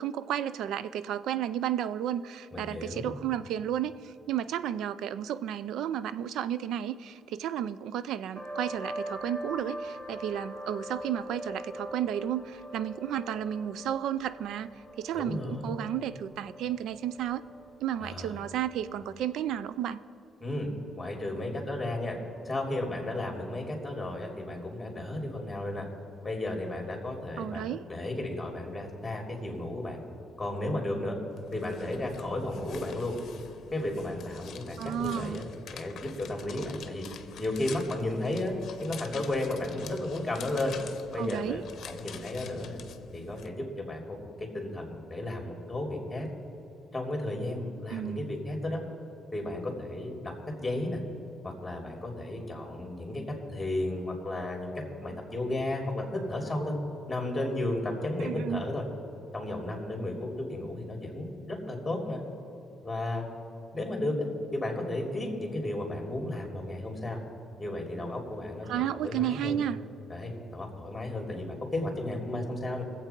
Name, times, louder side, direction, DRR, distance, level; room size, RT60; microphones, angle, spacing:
voice 1, 0.0-14.7 15.0-17.4 17.8-20.0 27.4-27.9 34.8-35.4 41.2-41.6 47.9-48.2 58.2-58.6 68.7-69.8, right 10 dB, 80° right, 15 dB, 0.4 m, -32 dB
voice 2, 2.5-3.1 15.1-15.7 18.0-18.4 20.4-20.7 21.0-22.2 22.4-25.9 26.2-30.0 30.4-31.2 31.5-33.2 33.7-37.1 37.4-38.5 38.8-40.8 41.1-42.8 43.1-46.3 46.9-48.8 49.3-50.3 50.6-51.0 51.4-54.7 55.0-56.7 57.1-58.8 59.3-62.2 62.8-63.2 63.7-64.3 64.5-67.2 67.6-69.6 70.1-72.8, left 1 dB, 15° left, 1 dB, 3.0 m, -33 dB
sound 1, 8.4-19.7, equal, 45° right, 3.6 m, -42 dB
sound 2, 31.4-43.5, left 7 dB, 65° left, 0.8 m, -47 dB
20.5 x 8.0 x 4.5 m, 2.7 s
cardioid pair, 90°, 0 cm